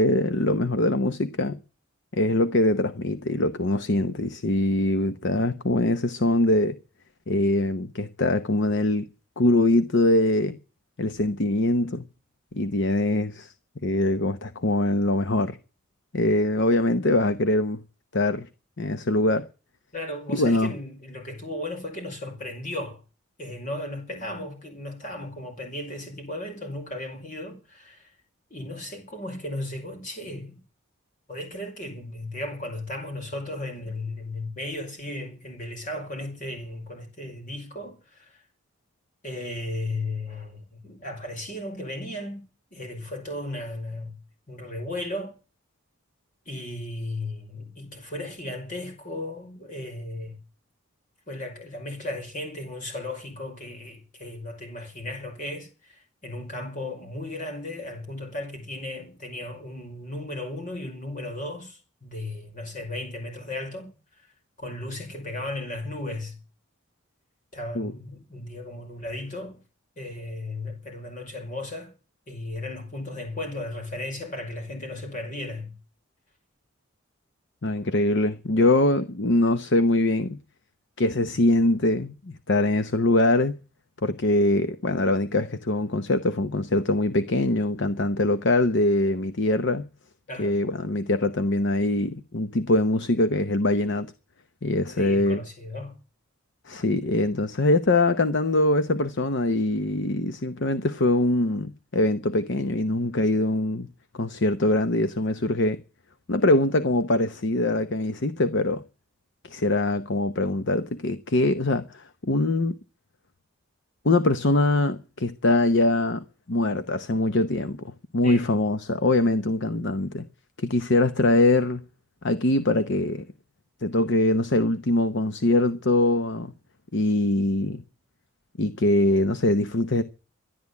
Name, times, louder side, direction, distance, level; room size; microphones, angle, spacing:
voice 1, 0.0-1.6 2.1-6.8 7.3-9.1 9.4-10.6 11.0-12.0 12.5-13.5 13.8-15.6 16.1-17.8 18.1-18.5 18.8-19.4 20.3-20.7 67.7-67.9 77.6-80.4 81.0-83.6 84.0-89.9 90.4-94.1 94.6-95.4 96.7-103.9 104.2-105.8 106.3-108.8 109.4-112.7 114.0-120.2 120.6-121.8 122.2-123.2 123.8-126.5 126.9-127.8 128.6-130.0, left 2 dB, 55° left, 0.9 m, -23 dB
voice 2, 19.9-23.0 23.4-28.1 28.5-30.6 31.3-38.4 39.2-42.4 42.7-44.1 44.5-45.4 46.5-50.4 51.3-63.9 64.6-66.4 67.5-69.6 70.0-71.9 72.3-75.8 90.3-90.6 95.0-95.9 118.2-118.5, left 1 dB, 40° left, 5.2 m, -35 dB
13.0 x 11.0 x 8.4 m
head